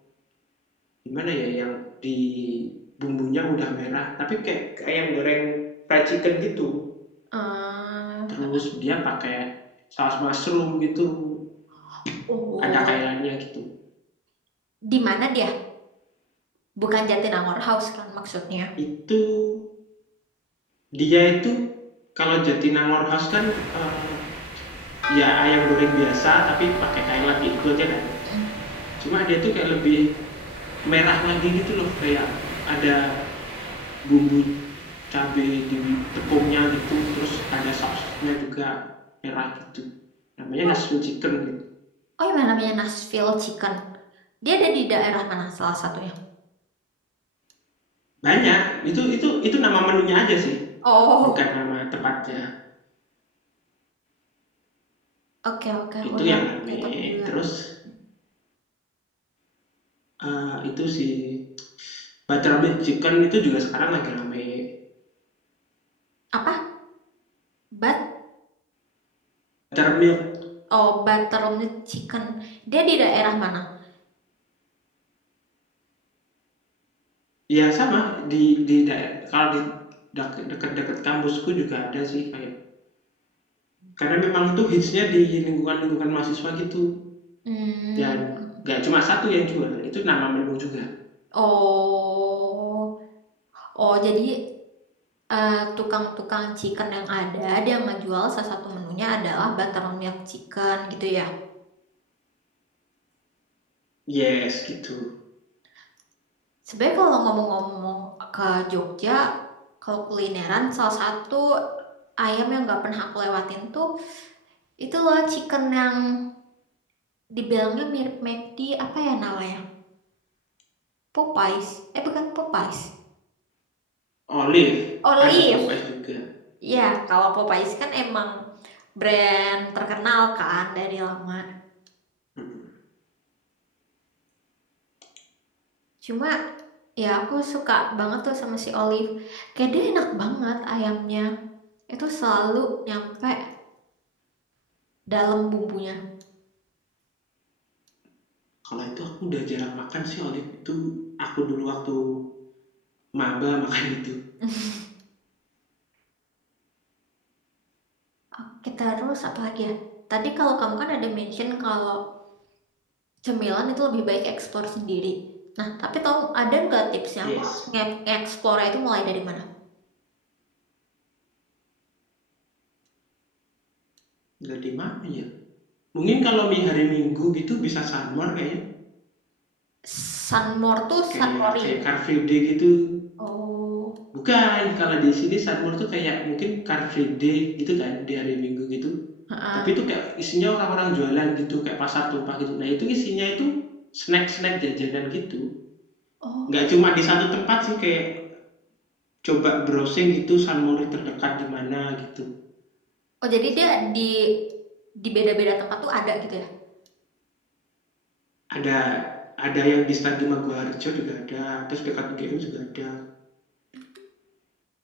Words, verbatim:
gimana ya, yang di bumbunya udah merah, tapi kayak kayak goreng fried chicken gitu. Uh, Terus dia pakai saus mushroom gitu. Oh. Ada kailannya gitu. Di mana dia? Bukan Jatinangor House kan maksudnya? Itu dia itu kalau Jatinangor House kan uh, ya ayam goreng biasa tapi pakai kailan gitu aja kan. Mm. Cuma dia tuh kayak lebih merah lagi gitu loh, kayak ada bumbu cabai di tepungnya gitu, terus ada sausnya juga merah gitu. Namanya Nashville Chicken gitu. Oh iya, namanya Nashville Chicken. Dia ada di daerah mana salah satunya? Banyak. Itu itu itu nama menunya aja sih. Oh. Bukan nama tempatnya. Oke oke. Itu yang rame. Terus uh, itu sih buttermilk chicken itu juga sekarang lagi rame. Apa? But? Buttermilk. Oh, buttermilk chicken. Dia di daerah mana? Ya sama di di daerah, kalau di dekat-dekat kampusku juga ada sih kayak. Karena memang itu hitsnya di lingkungan-lingkungan mahasiswa gitu. Hmm. Dan nggak cuma satu yang jual, itu nama menu juga. Oh, oh jadi uh, tukang-tukang chicken yang ada, dia ngejual salah satu menunya adalah buttermilk chicken gitu ya? Yes, gitu. Sebenarnya kalau ngomong-ngomong ke Jogja, kalau kulineran salah satu ayam yang nggak pernah aku lewatin tuh itu loh, chicken yang dibilangnya mirip McD, apa ya namanya? Popeyes, eh bukan Popeyes. Olive. Olive. Popeyes juga. Ya, kalau Popeyes kan emang brand terkenal kan dari lama. Hmm. Cuma ya aku suka banget tuh sama si Olive. Kayak dia enak banget ayamnya. Itu selalu nyampe dalam bumbunya. Kalau itu aku udah jarang makan sih Olive itu. Aku dulu waktu maba makan itu. Oke, terus apa lagi ya? Tadi kalau kamu kan ada mention kalau cemilan itu lebih baik explore sendiri. Nah, tapi tahu ada nggak tipsnya? Yes. Nge-explore itu mulai dari mana? Dari mana ya? Mungkin kalau hari Minggu gitu bisa Sunmore kayaknya. Sunmore tuh Sunmore kayak Car Free Day gitu. Oh. Bukan, kalau di sini Sunmore tuh kayak mungkin Car Free Day gitu kan di hari Minggu gitu. Uh-uh. Tapi itu kayak isinya orang-orang jualan gitu, kayak pasar tumpah gitu. Nah itu isinya itu snack-snack jajanan gitu. Oh. Nggak cuma di satu tempat sih, kayak coba browsing gitu Sunmore terdekat di mana gitu. Oh jadi dia di di beda-beda tempat tuh ada gitu ya? Ada, ada yang di Stadion Maguwarjo juga ada, terus dekat U G M juga ada.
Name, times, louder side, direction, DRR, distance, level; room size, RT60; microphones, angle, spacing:
voice 1, 1.1-2.7 3.0-6.8 8.3-9.5 9.9-11.4 12.1-12.2 12.6-13.6 18.8-19.6 20.9-21.7 22.2-24.2 25.1-28.1 29.0-30.2 30.8-32.3 32.7-33.2 34.0-34.6 35.1-38.9 39.2-39.8 40.4-41.5 48.2-50.7 51.4-52.5 56.0-57.7 60.2-61.4 61.8-64.7 69.7-70.4 77.5-79.8 80.1-82.5 84.0-87.0 88.0-88.4 88.6-90.9 104.1-105.1 124.3-124.9 125.2-126.3 132.4-132.7 148.6-150.9 151.2-152.3 153.1-154.2 167.2-167.7 174.4-175.3 175.9-178.7 181.1-183.0 184.1-188.9 189.5-193.6 193.9-195.5 196.5-198.2 199.2-202.3 208.5-213.0, left 1 dB, 35° left, 2 dB, 0.6 m, -23 dB
voice 2, 7.3-8.4 11.8-12.0 12.3-12.9 14.8-15.5 16.8-18.7 28.3-28.5 40.6-40.8 42.2-43.8 44.4-46.1 50.8-51.4 55.4-56.4 57.0-57.3 66.3-66.6 67.7-67.9 70.7-73.6 83.8-83.9 87.5-88.4 91.3-92.9 93.5-94.4 95.3-101.3 106.7-108.1 108.3-109.3 109.8-111.6 112.2-114.3 114.8-116.2 117.3-119.6 121.1-122.9 125.0-125.6 126.6-128.4 129.0-131.4 136.0-136.4 137.0-141.3 141.9-143.5 145.1-146.0 154.4-154.8 158.8-159.7 160.1-162.0 163.2-165.1 165.6-165.7 166.0-169.5 179.9-181.8 183.2-183.9 189.3-189.7 196.2-196.7 203.2-204.3 205.0-206.5 213.7-213.8, right 3 dB, 75° right, 5 dB, 0.6 m, -23 dB
sound 1, 23.3-38.4, right 1 dB, 30° right, 1.1 m, -34 dB
sound 2, 25.0-34.2, right 2 dB, 80° left, 0.6 m, -31 dB
4.8 x 3.1 x 3.2 m, 0.83 s
head